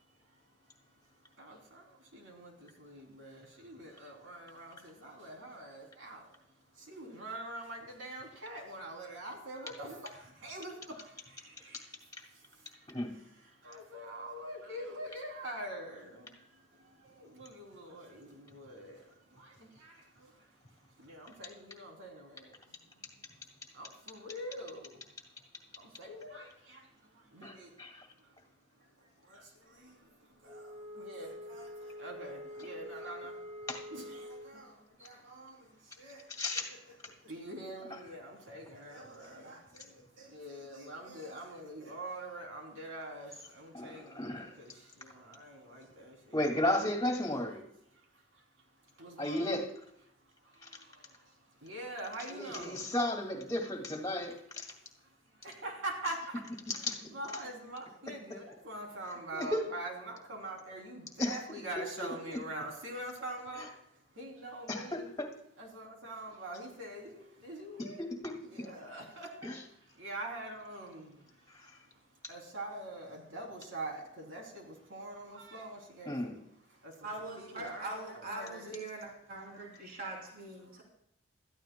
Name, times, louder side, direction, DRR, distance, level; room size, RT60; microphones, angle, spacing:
voice 1, 1.4-1.8 2.1-6.2 6.9-11.0 11.6-11.8 13.6-16.3 17.2-19.0 19.8-19.9 21.0-22.5 23.7-25.0 25.8-26.8 27.3-27.7 29.3-29.4 29.8-29.9 30.4-30.6 30.9-33.4 33.9-34.7 35.0-35.5 36.0-36.2 36.5-36.9 37.2-39.9 40.2-44.7 45.0-46.7 49.0-49.6 51.6-52.9 55.4-56.4 57.0-63.7 64.2-65.1 65.6-68.0 68.4-69.5 70.0-71.1 72.3-76.4 76.8-76.9 77.4-78.8, right 1 dB, 80° right, 1 dB, 3.3 m, -44 dB
voice 2, 27.4-28.1 33.7-33.8 35.0-35.1 36.4-36.7 43.7-44.5 46.3-47.6 49.2-49.7 52.3-54.6 56.7-57.0 59.3-59.6 61.2-61.6 62.0-62.4 64.7-65.3 67.8-68.7 69.4-69.5 71.5-71.7 76.1-76.3, left 1 dB, 20° left, 1 dB, 2.3 m, -34 dB
Wind instrument woodwind instrument, 30.4-34.6, left 1 dB, 35° right, 1.0 m, -46 dB
voice 3, 77.0-80.8, right 2 dB, 50° right, -2 dB, 3.4 m, -42 dB
19.0 x 13.5 x 2.3 m, 0.76 s
head